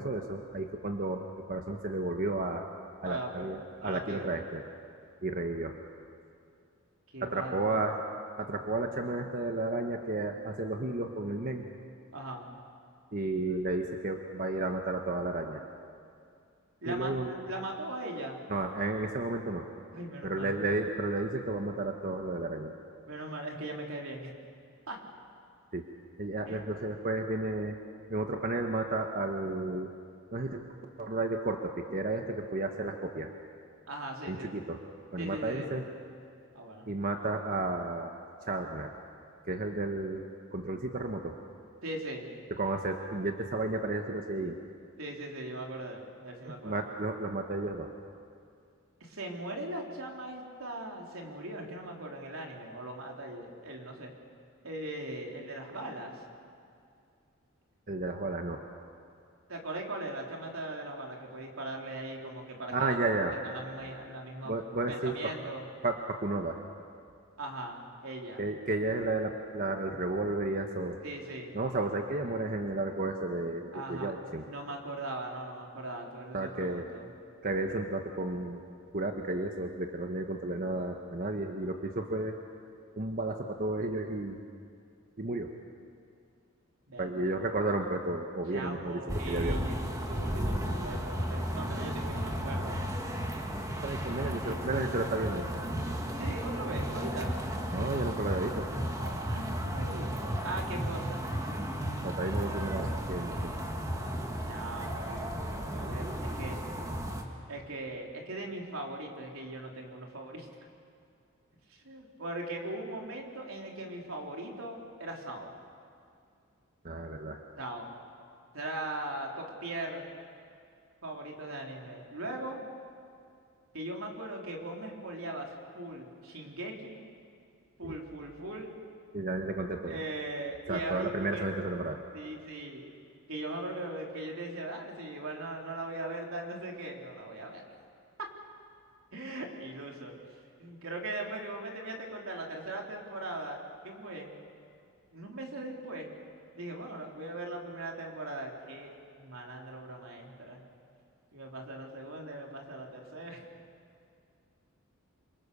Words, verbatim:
Eso, ahí fue cuando el corazón se le volvió a, a, la, a, a la tierra este, y revivió. Atrapó a, atrapó a la chama esta de la araña que hace los hilos con el men. Ajá. Y le dice que va a ir a matar a toda la araña. ¿La, ma ¿La mató a ella? No, en ese momento no. Ay, pero, le, le, pero le dice que va a matar a todos los de la araña. Menos mal, es que ella me cae bien. Ah. Sí. Ella, entonces después viene en otro panel, mata al... No sé si te acordáis de Cortopi, que era este que podía hacer las copias. Ajá, sí. Un sí. chiquito. Bueno, sí, mata sí, a ese ah, bueno. y mata a Chandler, que es el del controlcito remoto. Sí, sí. Que cuando se inyecta esa vaina parece que se ahí. Sí, sí, sí, yo me acuerdo de él. Los, los maté ellos dos. ¿Se muere la chama esta? Se murió, es que no me acuerdo en el anime, o lo mata él, él no sé. Eh, el de las balas. El de las balas no. ¿Te acordás cuál era? La chama esta de las balas, que puede dispararle ahí como que para ah, que ya, ya. la misma, la misma ¿Voy, pensamiento. Pa, pa, Pakunoda. Ajá, ella. Que, que ella es la, la, la, el revólver y eso. Sí, sí. No, o sea, vos sabés que ella muere en el arco ese de, de, de Yatsin. No me acordaba, no, no me acordaba. O sea, que, que había hecho un trato con Kurapika y eso, de que no tenía que controlar nada a nadie. Y lo que hizo fue un balazo para todos ellos y, y murió. Para que ellos recordaron que esto, o bien, como dice que ya vio. ¿Qué le está viendo? No, yo nunca la he visto. Ah, qué cosa. Hasta ahí no dice nada. No, es que, es que de mis favoritos, es que yo no tengo unos favoritos. Porque hubo un momento en el que mi favorito era Sao. Ah, verdad. Sao. Era top tier favorito de anime. Luego, que yo me acuerdo que vos me spoileabas full Shingeki, full, full, full. Y ya te conté todo. Eh, o sea, toda la primera solamente se temporada. Sí, sí. Que yo me acuerdo que yo te decía, ah, sí, igual no, no la voy a ver, tal, no sé qué. No la voy a ver. Iluso. Creo que después que vos me tenías que contar la tercera temporada, ¿qué fue? Unos meses después, dije, bueno, voy a ver la primera temporada. Qué malandro, obra maestra. Y me pasa la segunda y me pasa la tercera.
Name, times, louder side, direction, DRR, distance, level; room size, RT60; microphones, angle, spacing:
voice 1, 0.0-2.6 3.0-4.6 5.2-5.7 7.2-8.0 8.4-11.6 13.1-15.6 16.8-17.3 18.5-19.6 20.2-22.7 25.7-25.9 26.2-27.8 28.1-29.9 30.3-30.6 31.0-33.3 34.3-34.8 35.1-35.8 36.9-38.1 38.4-38.9 39.5-41.4 42.5-44.6 46.4-47.9 57.9-58.6 62.7-63.3 64.4-65.3 65.8-66.6 68.4-71.0 71.5-74.4 76.3-76.9 77.4-78.6 78.9-82.3 83.0-84.4 85.2-85.5 87.0-89.6 93.8-95.5 97.7-98.7 102.0-103.5 116.8-117.4 127.8-128.0 129.1-130.0 130.7-132.0, right 2 dB, 45° right, 4 dB, 1.3 m, -32 dB
voice 2, 3.0-3.5 3.8-4.4 7.1-7.8 12.1-12.5 16.8-18.4 19.9-20.5 23.1-24.3 24.9-25.0 26.5-26.7 33.9-34.5 35.2-35.7 36.5-36.9 41.8-42.3 45.0-46.8 49.0-54.1 54.6-56.2 59.5-63.0 63.4-64.6 64.9-65.7 67.4-68.4 71.0-71.5 73.7-74.1 74.4-77.1 86.9-87.3 88.5-92.8 94.1-94.6 96.1-97.4 99.3-101.2 104.4-106.6 107.5-110.5 111.7-115.5 117.6-117.9 118.5-120.0 121.0-122.6 123.7-127.0 127.8-128.7 129.9-131.4 132.1-132.9 133.3-137.6 138.2-138.3 139.1-140.1 140.6-144.4 145.1-146.1 146.5-150.6 151.3-153.4, right 1 dB, 80° right, 0 dB, 3.7 m, -40 dB
sound 1, 89.1-107.2, equal, 15° right, 2.0 m, -34 dB
27.5 x 24.5 x 6.9 m, 2.3 s
head